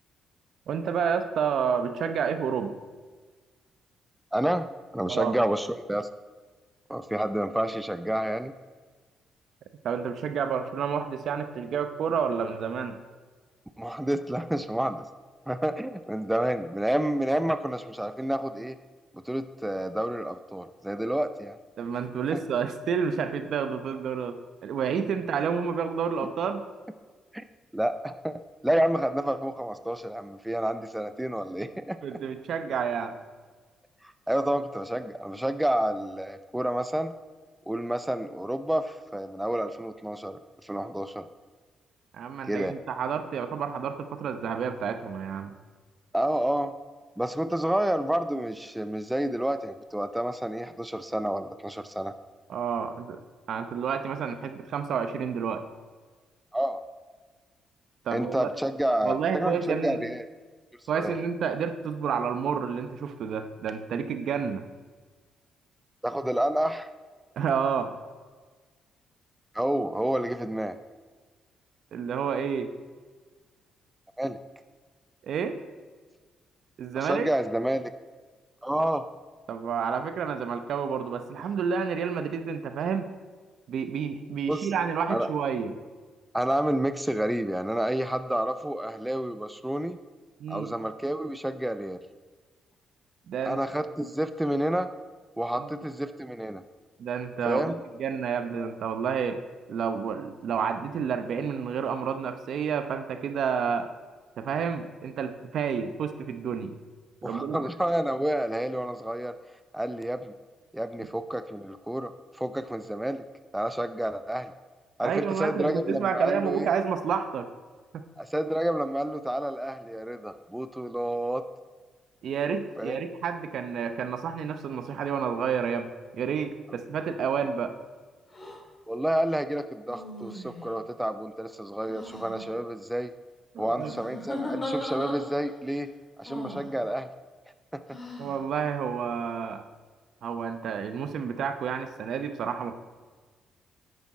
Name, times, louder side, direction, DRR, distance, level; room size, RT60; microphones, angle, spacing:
voice 1, 0.7-2.7 5.1-5.4 9.8-13.0 21.8-26.6 32.0-33.2 42.1-45.5 52.5-53.2 53.5-55.6 58.0-58.5 59.0-60.0 60.9-64.6 67.4-67.9 71.9-72.7 75.2-75.6 76.8-77.3 79.5-83.1 83.7-85.7 90.4-90.7 93.3-93.6 95.6-95.7 97.0-97.7 98.0-99.4 99.7-103.9 104.4-106.7 107.2-107.6 115.0-117.5 117.9-118.0 122.2-127.8 133.5-133.9 138.2-139.6 140.2-142.7, right 7 dB, 65° right, 9 dB, 0.9 m, -30 dB
voice 2, 4.3-4.7 4.9-6.1 6.9-8.5 13.8-15.0 15.5-18.8 19.1-21.6 22.3-22.4 27.3-27.4 27.7-32.0 34.0-37.1 37.7-41.3 42.5-42.7 46.1-46.7 47.2-52.1 56.5-56.8 58.1-60.3 60.9-61.1 66.0-66.9 69.5-70.8 74.2-74.4 77.0-77.9 78.6-79.1 84.5-84.7 85.1-85.3 86.3-90.0 90.5-92.0 93.5-94.9 95.4-96.6 97.5-97.8 107.2-109.4 109.7-110.4 110.7-113.2 113.5-114.5 115.0-116.7 118.2-121.4 122.8-123.0 128.9-133.1 133.6-135.9 136.2-137.1 137.7-137.8, right 1 dB, 5° right, 10 dB, 0.5 m, -29 dB
sound 1, 128.3-128.6 129.9-130.8 131.9-132.4 133.8-135.5 136.3-136.7 137.9-138.4, left 1 dB, 30° left, 2.8 m, -37 dB
10.5 x 8.6 x 4.3 m, 1.4 s
cardioid pair, 90°, 0 cm